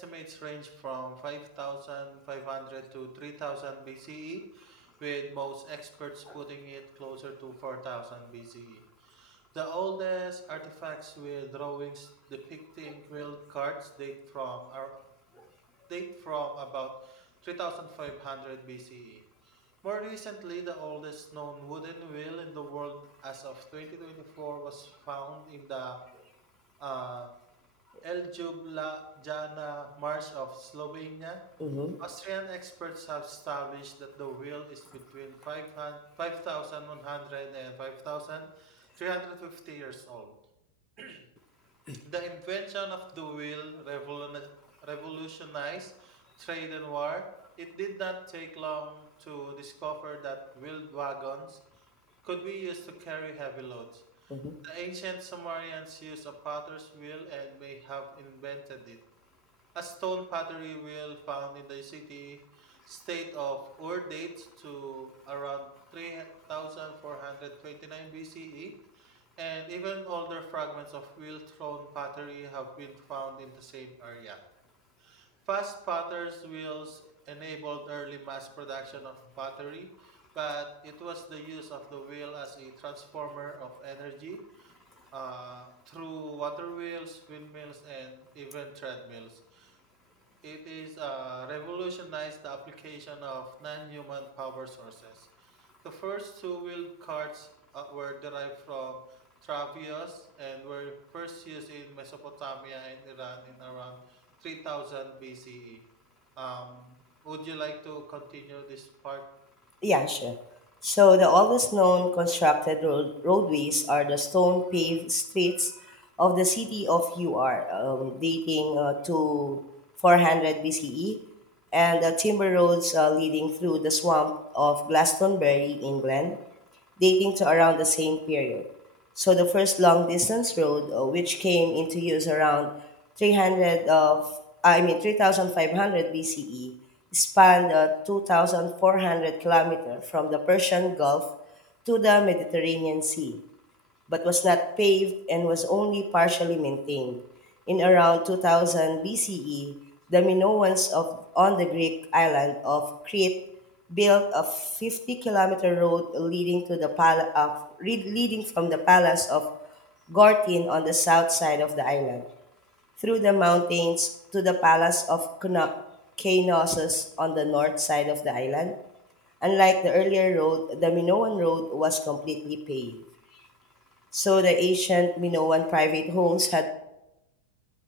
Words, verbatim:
Estimates range from five thousand five hundred to three thousand B C E, with most experts putting it closer to four thousand B C E. The oldest artifacts with drawings depicting quilled cards date from, are, date from about three thousand five hundred B C E. More recently, the oldest known wooden wheel in the world as of twenty twenty-four was found in the uh, El Ljubljana Marsh of Slovenia. Mm-hmm. Austrian experts have established that the wheel is between five thousand one hundred and five thousand three hundred fifty years old. The invention of the wheel revolutionized trade and war. It did not take long to discover that wheeled wagons could be used to carry heavy loads. Mm-hmm. The ancient Sumerians used a potter's wheel and may have invented it. A stone pottery wheel found in the city state of Ur dates to around three thousand four hundred twenty-nine B C E, and even older fragments of wheel-thrown pottery have been found in the same area. Fast potter's wheels enabled early mass production of pottery, but it was the use of the wheel as a transformer of energy uh, through water wheels, windmills, and even treadmills. It is uh, revolutionized the application of non-human power sources. The first two-wheeled carts uh, were derived from travios and were first used in Mesopotamia and Iran in around three thousand B C E. Um, would you like to continue this part? Yeah, sure. So the oldest known constructed road, roadways are the stone paved streets of the city of Ur, um, dating uh, to four hundred B C E, and the timber roads uh, leading through the swamp of Glastonbury, England, dating to around the same period. So the first long distance road, uh, which came into use around three hundred of, I mean three thousand five hundred B C E, spanned uh, two thousand four hundred kilometers from the Persian Gulf to the Mediterranean Sea, but was not paved and was only partially maintained. In around two thousand B C E, the Minoans of, on the Greek island of Crete built a fifty kilometer road leading to the pal- uh, leading from the palace of Gortyn on the south side of the island, through the mountains to the palace of Kno- Knossos on the north side of the island. Unlike the earlier road, the Minoan road was completely paved. So the ancient Minoan private homes had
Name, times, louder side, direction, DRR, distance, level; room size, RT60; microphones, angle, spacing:
voice 1, 0.0-15.0 15.9-19.2 19.8-26.0 26.8-27.3 28.0-31.4 32.0-40.3 41.0-41.2 42.0-44.5 44.8-47.3 47.6-51.6 52.2-54.4 54.6-59.0 59.7-74.4 75.0-84.7 85.1-89.8 90.4-95.5 95.8-105.8 106.4-107.0 107.2-109.2, right 5 dB, 30° right, 1 dB, 1.9 m, -39 dB
voice 2, 31.6-31.9 41.9-42.0 54.3-54.5 109.8-110.3 110.8-119.6 120.0-121.2 121.7-126.4 127.0-128.6 129.2-132.7 133.2-134.2 134.6-136.7 137.1-141.2 141.9-143.4 144.1-147.2 147.7-149.7 150.1-151.0 151.3-153.3 153.9-157.5 157.8-159.4 160.1-162.2 163.0-165.7 166.2-168.7 169.4-173.0 174.1-176.6, left 1 dB, 10° left, 4 dB, 0.9 m, -23 dB
9.6 x 8.9 x 4.2 m, 0.85 s
figure-of-eight pair, 90°, 0 cm